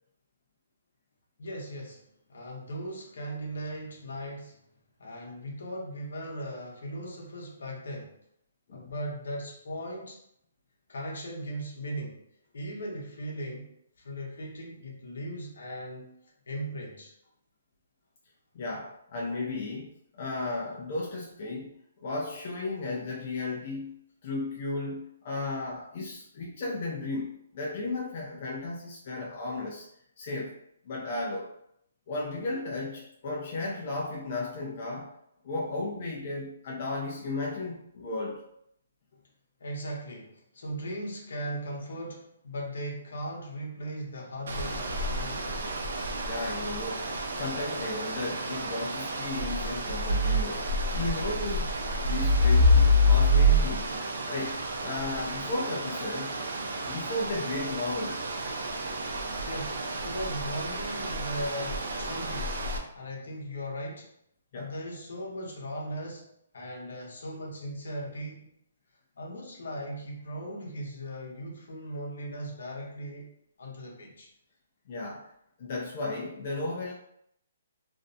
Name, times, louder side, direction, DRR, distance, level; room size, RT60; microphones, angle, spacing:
voice 1, 1.4-2.0 2.3-4.6 5.0-8.1 8.7-10.2 10.9-12.2 12.5-13.7 14.0-16.1 16.5-17.1 39.6-45.8 59.4-62.7 62.9-64.1 64.5-66.2 66.5-68.5 69.2-73.3 73.6-74.3, equal, 75° left, -1 dB, 0.8 m, -38 dB
voice 2, 18.5-23.9 24.2-29.9 30.2-30.6 30.8-31.6 32.1-35.1 35.4-38.4 46.3-47.1 47.4-50.6 50.9-51.7 52.0-53.9 54.3-56.3 56.9-58.2 64.5-64.7 74.9-75.3 75.6-76.9, left 2 dB, 40° left, -3 dB, 0.4 m, -34 dB
sound 1, 44.5-62.8, equal, 65° right, 0.4 m, -28 dB
2.4 x 2.0 x 2.6 m, 0.73 s
hypercardioid pair, 165°, 0 cm